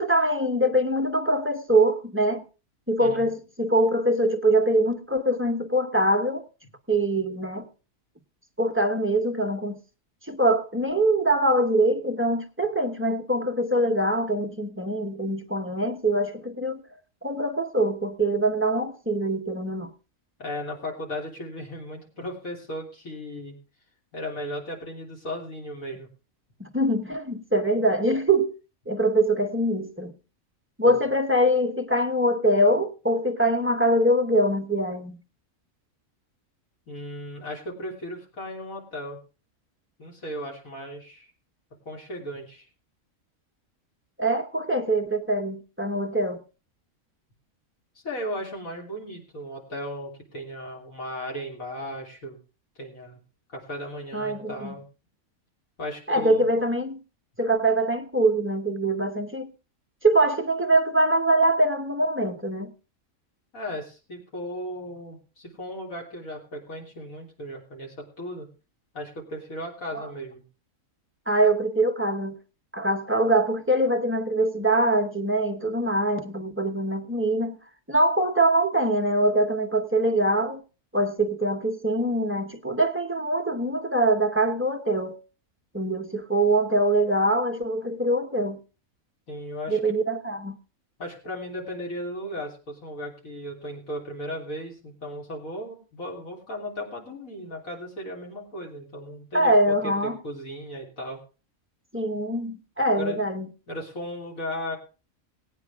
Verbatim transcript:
também depende muito do professor, né? Se for, uhum. se for o professor, tipo, eu já peguei muito professor insuportável, tipo, que, né? Insuportável mesmo, que eu não consigo. Tipo, eu nem dava aula direito, então, tipo, depende. Mas se for um professor legal, que a gente entende, que a gente conhece, eu acho que eu prefiro com o professor, porque ele vai me dar um auxílio ali, querendo ou não. É, na faculdade eu tive muito professor que era melhor ter aprendido sozinho mesmo. Isso é verdade. Tem professor que é sinistro. Você prefere ficar em um hotel ou ficar em uma casa de aluguel na viagem? Hum, acho que eu prefiro ficar em um hotel. Não sei, eu acho mais aconchegante. É? Por que você prefere ficar no hotel? Não sei, eu acho mais bonito. Um hotel que tenha uma área embaixo, tenha café da manhã ah, e tal. Eu acho que... É, tem que ver também se o café vai estar incluso, né? Tem que ver bastante... Tipo, acho que tem que ver o que vai mais valer a pena no momento, né? É, se for, se for um lugar que eu já frequente muito, que eu já conheça tudo, acho que eu prefiro a casa mesmo. Ah, eu prefiro casa. A casa para alugar, porque ele vai ter minha privacidade, né? E tudo mais, tipo, eu vou poder fazer minha comida. Não que o hotel não tenha, né? O hotel também pode ser legal, pode ser que tenha uma piscina, tipo, depende muito, muito da, da casa do hotel. Entendeu? Se for um hotel legal, acho que eu vou preferir o hotel. Sim, eu acho Depende que, da casa. acho que pra mim dependeria do lugar. Se fosse um lugar que eu tô indo pela primeira vez, então eu só vou, vou, vou ficar no hotel pra dormir. Na casa seria a mesma coisa, então não teria É, por que ter aham. cozinha e tal. Sim. É, Agora, verdade. agora se for um lugar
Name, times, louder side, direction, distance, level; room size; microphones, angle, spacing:
voice 1, 0.0-2.4 2.9-6.5 6.9-7.7 8.6-9.8 10.3-16.8 17.2-19.9 26.6-28.5 28.9-30.2 30.8-35.2 44.2-46.4 54.1-54.7 56.1-57.0 57.4-59.5 60.0-62.7 69.9-70.1 71.3-72.4 72.7-77.6 77.9-80.6 80.9-85.2 85.7-88.6 89.7-90.6 99.3-100.2 101.9-103.5, right 1 dB, 10° right, 0.6 m, -23 dB
voice 2, 3.0-3.3 20.4-23.6 24.1-26.1 30.9-31.0 36.9-39.2 40.0-41.3 41.9-42.7 48.0-52.4 52.8-53.2 53.5-54.8 55.8-56.5 63.5-68.5 68.9-70.4 89.3-89.9 91.0-99.9 100.2-101.2 103.0-103.2 103.7-104.8, equal, 75° left, 3.7 m, -36 dB
18.5 x 8.8 x 3.5 m
omnidirectional pair, 1.5 m